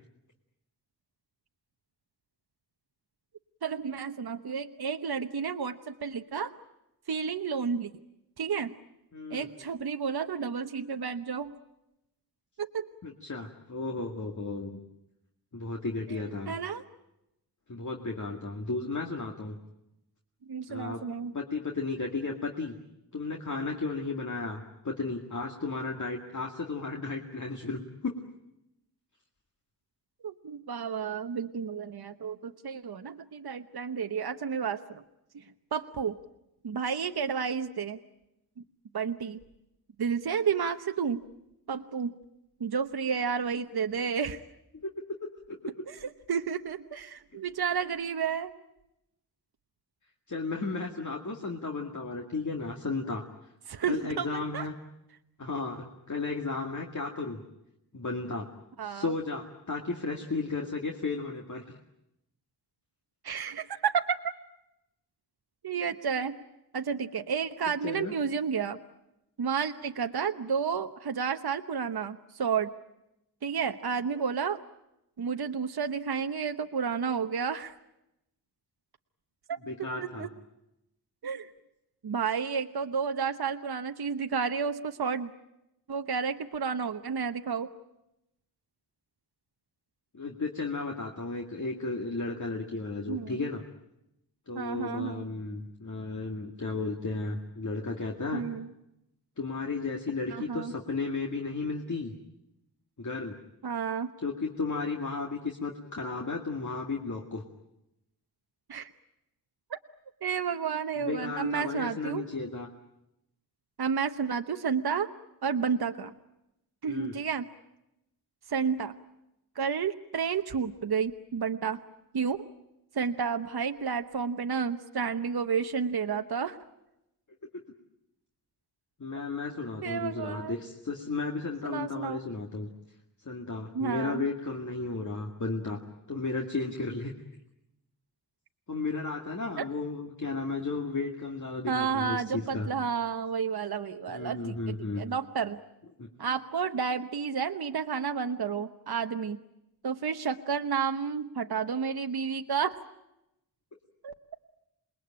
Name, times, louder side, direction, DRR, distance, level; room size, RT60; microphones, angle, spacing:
voice 1, 3.6-6.5 7.1-7.9 8.4-8.7 9.3-11.5 12.6-12.9 16.1-16.2 16.5-16.8 20.5-21.3 30.2-35.0 35.3-35.4 35.7-36.2 36.6-38.0 38.9-39.4 40.0-41.2 41.7-42.1 42.6-44.4 45.9-48.5 53.7-54.7 58.8-59.1 63.2-64.3 65.6-66.4 66.7-68.8 69.4-72.7 73.4-74.6 75.2-77.7 79.5-80.3 81.2-81.5 82.0-85.3 85.9-87.7 93.1-93.5 94.5-95.2 98.3-98.7 100.3-100.7 103.6-104.1 108.7-108.9 109.7-109.8 110.2-112.2 113.8-115.1 115.4-116.1 116.8-117.5 118.5-118.9 119.6-121.8 122.1-122.4 122.9-126.6 129.8-130.6 131.6-132.2 133.7-134.3 139.6-139.7 141.7-145.6 146.2-149.4 149.8-152.8 154.0-154.1, right 6 dB, 70° right, 8 dB, 1.1 m, -31 dB
voice 2, 9.1-9.5 13.0-14.8 15.5-16.6 17.7-19.6 20.7-21.0 21.3-22.8 23.1-28.2 44.7-45.7 50.3-53.2 53.9-54.7 55.4-57.4 57.9-58.5 58.8-61.6 67.8-68.2 79.7-80.3 90.1-93.6 94.5-98.4 99.4-102.1 103.0-103.4 104.2-107.4 111.0-112.7 116.9-117.1 129.0-132.7 133.3-135.8 136.1-137.1 138.7-142.7 144.1-145.0 146.0-146.1, left 3 dB, 50° left, 2 dB, 2.3 m, -34 dB
28.0 x 21.0 x 8.9 m, 0.86 s
wide cardioid pair, 115°, 39 cm